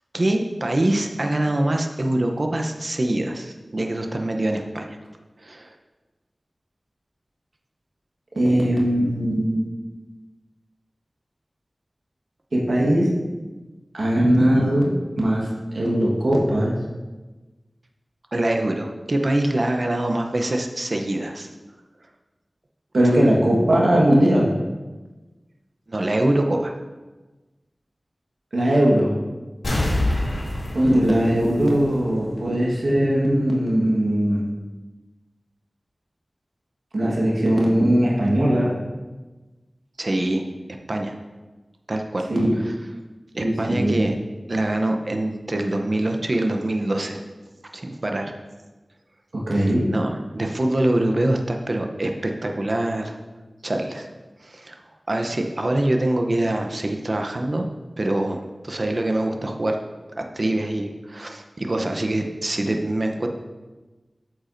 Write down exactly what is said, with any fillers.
¿Qué país ha ganado más Eurocopas seguidas? Ya que tú estás metido en España. Em, ¿Qué país ha ganado más Eurocopas? La Euro. ¿Qué país la ha ganado más veces seguidas? Pero que la Copa Mundial, No, la Eurocopa. la Euro. Bueno, la Euro puede ser mm, la selección española. Sí, España. Tal cual. Sí, sí, España sí. que la ganó entre el dos mil ocho y el dos mil doce. Sin parar. Ok. No, de fútbol europeo está pero espectacular, Charles. A ver si ahora yo tengo que ir a seguir trabajando, pero tú sabes lo que me gusta jugar a trivias y, y cosas, así que si te, me encuentro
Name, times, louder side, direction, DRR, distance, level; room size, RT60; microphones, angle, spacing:
voice 1, 0.1-5.0 5.4-5.7 18.3-21.5 25.9-26.7 40.0-40.4 40.9-41.2 41.9-42.7 43.3-44.1 44.5-47.2 47.7-48.3 49.9-53.2 53.6-54.1 54.4-54.8 55.1-57.7 58.0-58.4 58.6-59.8 60.2-63.3, right 1 dB, 55° right, 3 dB, 0.6 m, -24 dB
voice 2, 8.3-9.7 12.5-13.1 13.9-16.8 22.9-24.5 28.5-29.1 30.7-34.6 36.9-38.8 42.3-42.5 43.4-44.0 49.3-49.9, right 1 dB, 85° right, -3 dB, 1.4 m, -19 dB
sound 1, 29.6-32.3 32.6-32.7, left 1 dB, 80° left, 1.9 m, -25 dB
8.4 x 7.8 x 2.6 m, 1.2 s
wide cardioid pair, 60°, 0 cm